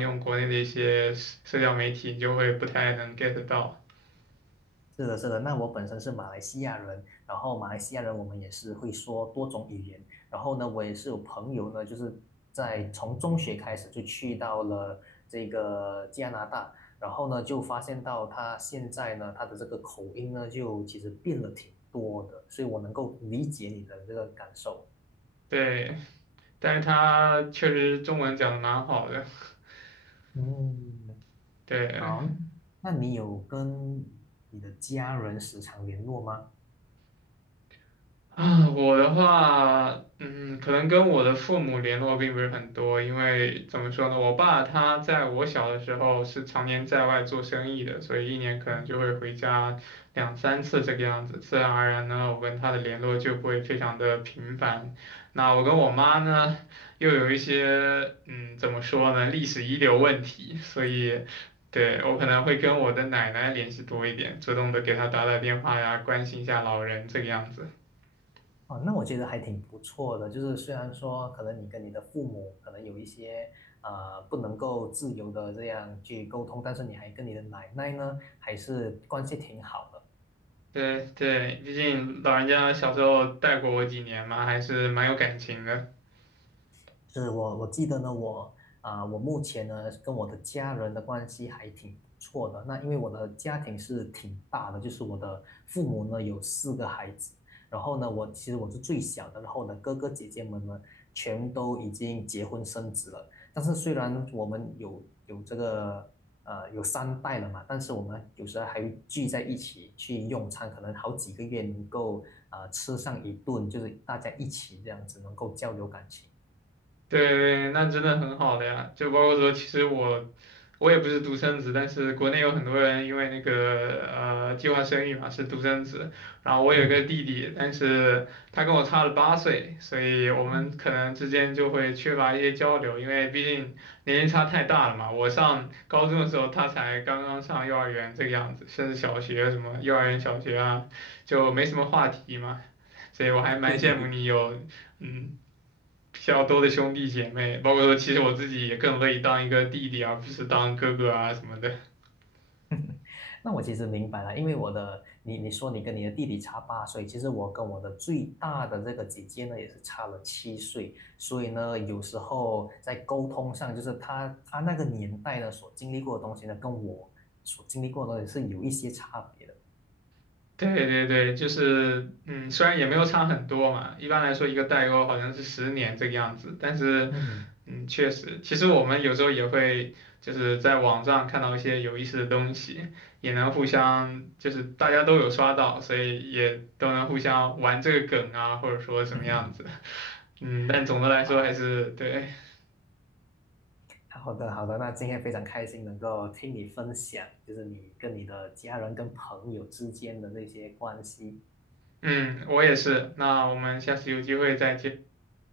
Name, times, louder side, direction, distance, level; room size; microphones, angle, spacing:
voice 1, 0.0-3.7 25.5-26.1 26.6-29.9 31.7-32.2 38.4-61.5 61.7-67.7 80.7-85.8 117.1-142.7 142.9-145.3 146.1-151.8 170.6-177.1 177.7-192.5 202.0-204.9, right 3 dB, 60° right, 0.7 m, -25 dB
voice 2, 5.0-12.2 12.6-24.8 30.3-31.2 32.0-32.5 32.8-34.2 34.5-36.5 48.7-48.9 68.7-80.0 87.1-91.9 92.2-97.2 97.5-106.1 106.5-116.2 126.7-127.0 130.5-130.7 143.7-144.1 152.7-167.1 167.5-169.5 177.1-177.4 189.1-189.5 190.5-190.9 191.2-191.5 194.1-201.4, left 2 dB, 15° left, 0.4 m, -35 dB
3.9 x 2.2 x 3.3 m
head